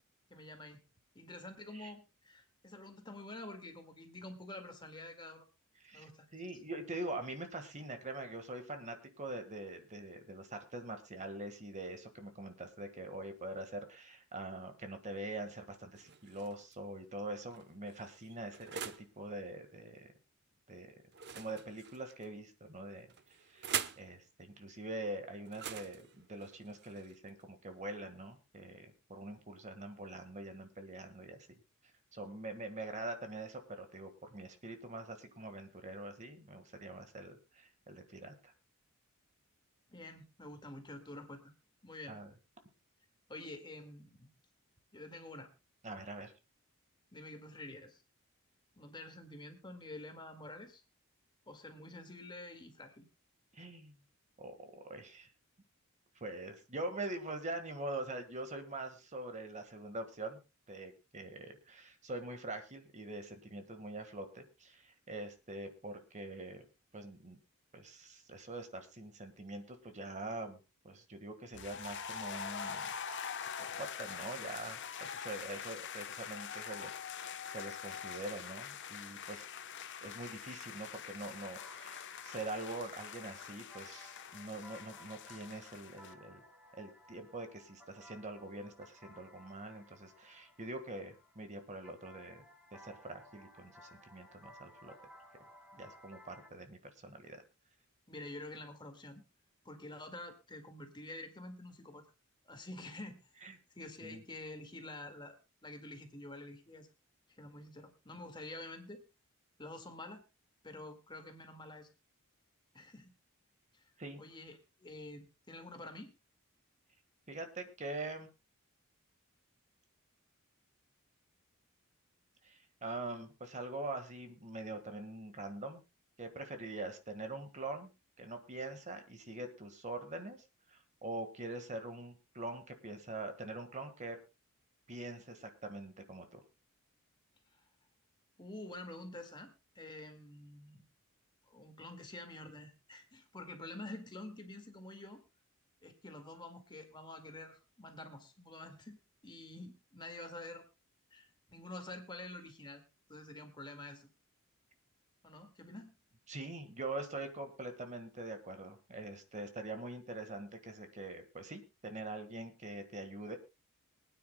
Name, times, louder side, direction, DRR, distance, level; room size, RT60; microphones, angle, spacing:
voice 1, 0.3-0.8 1.2-5.5 5.9-6.3 39.9-41.5 41.8-42.2 43.3-44.3 44.9-45.5 47.1-48.0 48.8-50.8 51.5-53.1 98.1-99.2 99.7-102.1 102.5-103.2 103.7-105.4 105.6-106.9 107.3-109.0 109.6-110.2 110.6-111.9 112.7-113.1 113.7-113.8 114.2-116.1 138.4-140.8 141.5-145.2 145.8-150.6 151.1-152.8 153.1-154.1 155.2-155.9, left 2 dB, 20° left, 6 dB, 1.9 m, -48 dB
voice 2, 5.8-20.1 20.7-20.9 21.3-23.1 23.5-31.5 32.1-38.5 42.1-42.3 45.8-46.3 53.5-53.9 54.4-55.3 56.2-60.4 60.7-66.6 66.9-67.4 67.7-70.6 70.8-72.9 73.6-79.5 80.0-86.4 86.8-92.4 92.7-94.9 95.7-97.4 103.4-103.6 104.0-104.2 114.0-114.2 117.3-118.3 122.4-125.8 126.2-127.9 128.2-134.2 134.9-136.4 156.3-163.4, right 2 dB, 35° right, 7 dB, 1.6 m, -44 dB
sound 1, 16.0-16.7 17.5-19.1 21.1-22.3 23.1-24.1 25.5-27.4, right 9 dB, 50° right, 0.7 m, -43 dB
sound 2, 71.5-86.1, left 7 dB, 55° left, 0.9 m, -44 dB
sound 3, 81.6-96.5, equal, 5° right, 3.9 m, -59 dB
24.5 x 9.6 x 2.2 m, 0.26 s
head